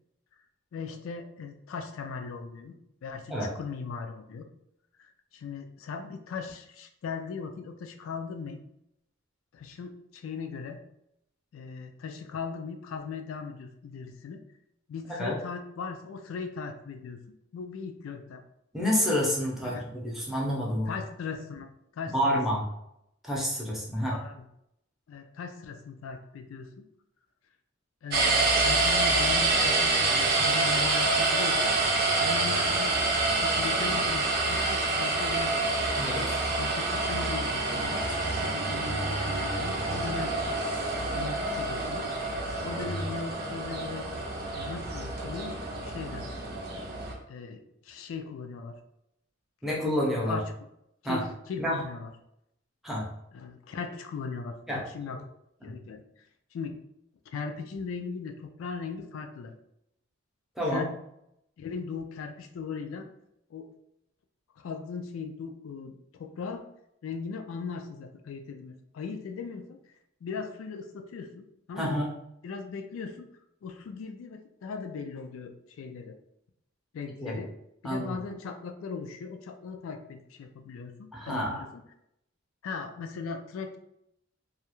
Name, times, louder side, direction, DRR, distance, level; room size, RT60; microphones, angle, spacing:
voice 1, 0.7-2.8 3.0-4.5 5.0-8.6 9.5-10.8 11.5-14.4 14.9-17.2 17.5-18.4 19.6-19.8 20.9-22.6 24.1-24.5 25.1-26.9 28.0-31.9 32.2-33.0 33.3-35.6 36.6-38.1 38.4-40.4 40.8-42.3 42.6-44.1 44.5-46.3 47.3-48.8 50.1-50.4 51.0-52.1 53.3-55.2 55.6-56.0 56.5-56.8 57.3-59.5 60.7-60.9 61.6-63.1 63.5-63.7 64.6-66.6 67.0-69.8 70.2-72.0 72.4-73.3 73.6-76.2 76.9-77.5 77.8-81.8 82.6-83.8, left 5 dB, 90° left, 6 dB, 0.3 m, -38 dB
voice 2, 18.7-20.9 22.1-22.6 23.2-24.2 35.9-36.4 49.6-50.4 51.0-51.2 51.6-51.8 52.8-53.1 54.7-54.8 60.6-60.9 71.8-72.1 77.2-77.4 77.8-78.2 81.1-81.6, equal, ahead, -4 dB, 0.6 m, -28 dB
sound 1, 28.1-47.1, right 2 dB, 55° right, 0.5 m, -27 dB
2.3 x 2.0 x 2.9 m, 0.78 s
head